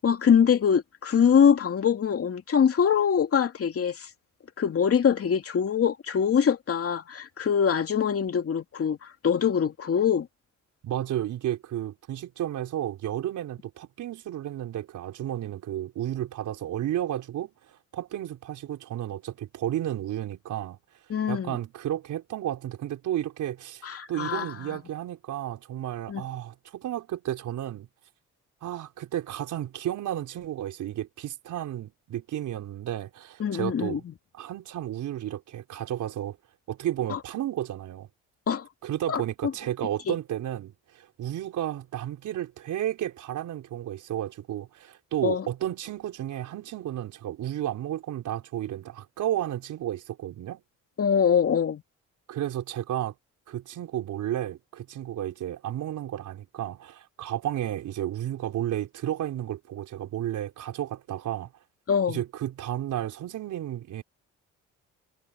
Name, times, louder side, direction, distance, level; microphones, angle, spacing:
voice 1, 0.0-4.1 4.6-10.3 21.1-21.6 23.8-24.5 26.1-26.2 33.4-34.1 37.1-37.2 38.5-38.7 39.1-39.2 40.1-40.2 45.2-45.4 51.0-51.8 61.9-62.2, left 7 dB, 50° left, 2.8 m, -23 dB
voice 2, 10.8-17.5 17.9-20.8 21.3-27.9 28.6-34.0 34.3-36.4 36.7-38.1 38.8-50.6 52.3-53.1 53.5-61.5 62.1-64.0, right 12 dB, 80° right, 4.5 m, -32 dB
cardioid pair, 90°, 30 cm